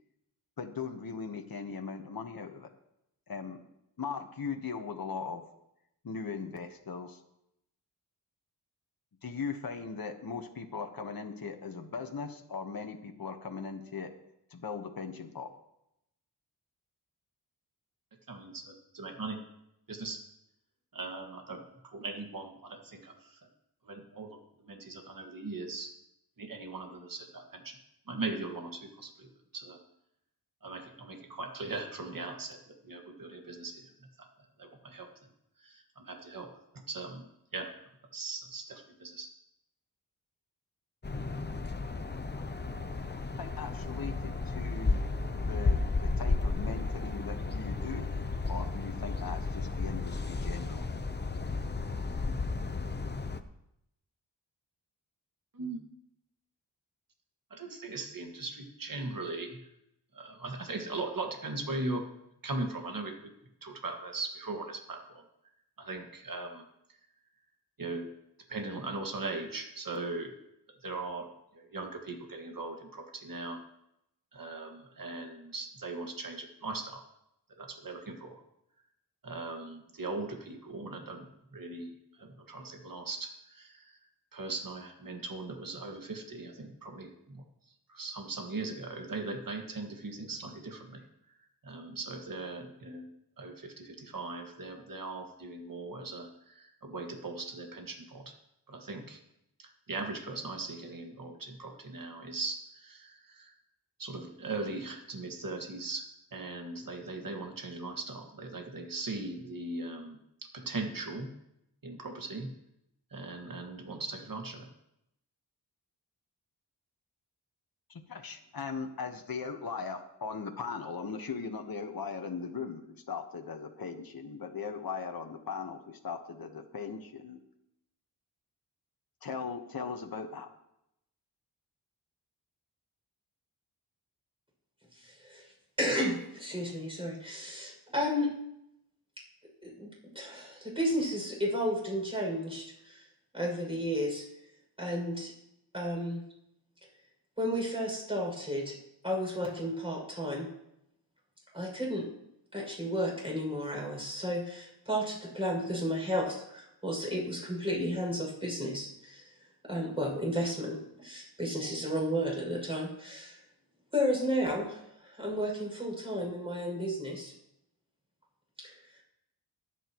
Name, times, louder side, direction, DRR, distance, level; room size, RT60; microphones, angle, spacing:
voice 1, 0.6-2.7 3.3-3.6 4.0-5.4 6.0-7.2 9.2-14.1 14.5-15.5 43.4-45.0 45.3-50.9 117.9-127.4 129.2-130.5, left 5 dB, 55° left, 5 dB, 1.3 m, -39 dB
voice 2, 18.3-19.4 19.9-20.2 20.9-23.5 23.8-25.9 26.4-27.8 28.1-29.8 30.6-33.9 34.2-34.3 34.6-35.1 35.6-36.5 36.9-37.2 37.5-37.7 38.1-39.3 55.5-55.8 57.5-59.7 60.1-62.0 62.4-63.3 63.6-65.2 65.8-66.6 67.8-68.1 68.5-70.4 70.7-71.3 71.5-73.6 74.3-77.0 77.6-78.4 79.2-84.0 84.3-87.4 87.9-91.0 91.6-93.1 93.4-98.4 98.7-99.2 99.6-103.5 104.0-106.0 106.3-111.3 111.8-112.5 113.1-114.7, right 3 dB, 50° right, 3 dB, 1.9 m, -39 dB
sound 1, 41.0-53.4, left 3 dB, 25° left, 0.8 m, -33 dB
voice 3, 135.0-135.4 135.8-138.3 139.6-143.0 143.3-144.2 144.8-145.3 145.7-146.2 147.4-148.8 149.0-150.5 151.5-152.1 152.5-159.3 159.6-163.4 163.9-167.3 168.6-168.7, equal, 15° right, -2 dB, 6.4 m, -33 dB
23.5 x 9.2 x 3.1 m, 0.80 s
wide cardioid pair, 80°, 41 cm